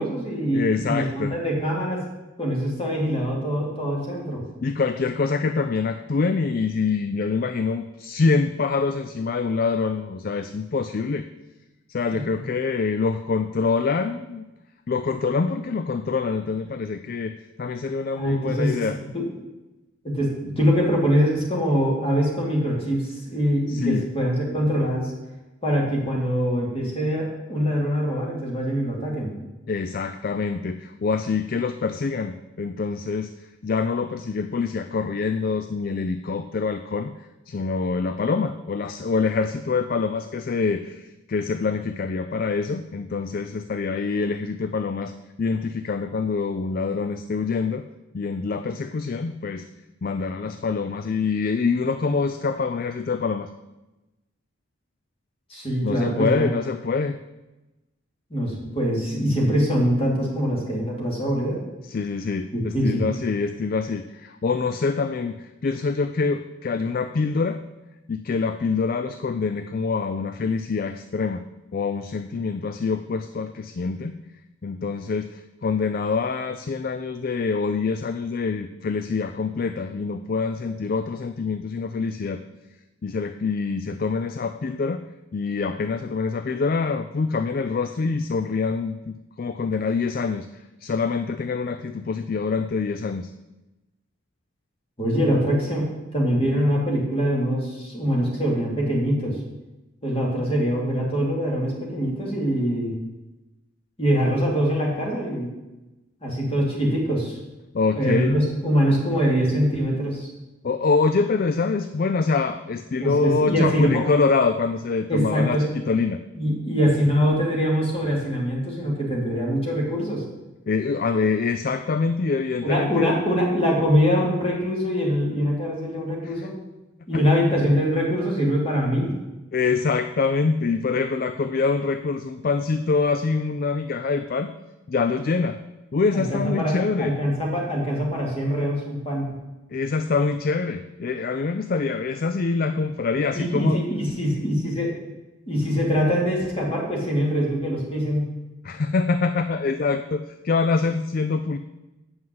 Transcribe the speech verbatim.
y, y a Exacto. punta de cámaras, con eso está vigilado todo, todo el centro. Y cualquier cosa que también actúen y si yo me imagino cien pájaros encima de un ladrón, o sea, es imposible. O sea, yo creo que los controlan, lo controlan porque lo controlan, entonces me parece que también sería una Ah, muy buena idea. entonces, tú, entonces, tú lo que propones es como aves con microchips y, y que Sí, puedan ser controladas para que cuando empiece un ladrón a robar, entonces vayan y lo ataquen. exactamente, o así que los persigan. Entonces ya no lo persigue el policía corriendo, ni el helicóptero halcón, sino la paloma o, las, o el ejército de palomas que se, que se planificaría para eso. Entonces estaría ahí el ejército de palomas identificando cuando un ladrón esté huyendo y en la persecución, pues mandar a las palomas y, y uno cómo escapa de un ejército de palomas. Sí, No se claro, pues puede, no no, se puede. no, se- pues, y siempre son tantas como las que hay en la Plaza Bolívar. Sí, sí, sí, estilo Difícil. así, estilo así. O no sé, también pienso yo que, que hay una píldora y que la píldora los condene como a una felicidad extrema o a un sentimiento así opuesto al que sienten. Entonces, condenado a cien años de o diez años de felicidad completa y no puedan sentir otro sentimiento sino felicidad y se, le- y se tomen esa píldora y apenas se tomen esa píldora, pum, cambian el rostro y sonrían como condena a diez años solamente tengan una actitud positiva durante diez años. Oye, la otra acción, también vieron una película de unos humanos que se volvían pequeñitos. Pues la otra sería ver a todos los ladrones pequeñitos y, y dejarlos a todos en la cárcel, y así todos chiquiticos. Ok. Habían unos humanos como de diez centímetros. O- o- oye, pero esa es buena, o sea, Así es, estilo y así Chapulín no, Colorado cuando se tomaban la exacto, chiquitolina. y, y así no tendríamos sobrehacinamiento, sino que tendría muchos recursos. Eh, a ver, exactamente, y Una, una, evidentemente, una, la comida de un recluso y, el, y una cárcel de un recluso y una habitación de un recluso sirve para mil. exactamente. Y por ejemplo, la comida de un recurso, un pancito así, una migaja de pan, ya los llena. Uy, esa está Alcanza muy para, chévere. alcanza, pa- alcanza para cien reos un pan. Esa está muy chévere. Eh, a mí me gustaría, esa sí la compraría, así Y, y, si, como y, si, y, si se, y si se tratan de escapar, pues tiene el riesgo que los pisen. exacto. ¿Qué van a hacer siendo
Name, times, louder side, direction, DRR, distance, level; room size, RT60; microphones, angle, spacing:
voice 1, 0.0-2.1 2.4-4.4 12.1-12.2 18.2-18.8 19.1-19.3 20.0-25.1 25.6-29.3 55.5-56.5 58.3-61.6 62.5-63.0 95.0-99.4 100.0-102.9 104.0-105.5 106.2-107.4 108.0-110.3 113.0-114.1 115.1-115.7 116.3-120.2 122.6-126.5 127.1-129.1 136.1-139.3 143.3-144.9 145.5-148.3, equal, 30° left, -2 dB, 2.5 m, -23 dB
voice 2, 0.5-1.3 4.6-11.3 11.9-14.5 14.9-19.0 23.7-24.1 29.7-33.3 33.6-37.1 37.5-45.1 45.4-47.8 48.1-49.6 50.0-53.5 55.8-57.2 61.9-67.6 68.1-71.4 71.7-74.1 74.6-82.4 83.0-85.0 85.3-90.5 90.8-93.3 107.7-108.3 110.6-116.2 120.7-123.2 126.3-126.5 129.5-134.5 134.9-135.6 135.9-137.2 139.7-143.8 148.6-151.6, left 4 dB, 45° left, 10 dB, 0.4 m, -25 dB
7.9 x 5.6 x 7.7 m, 1.0 s
head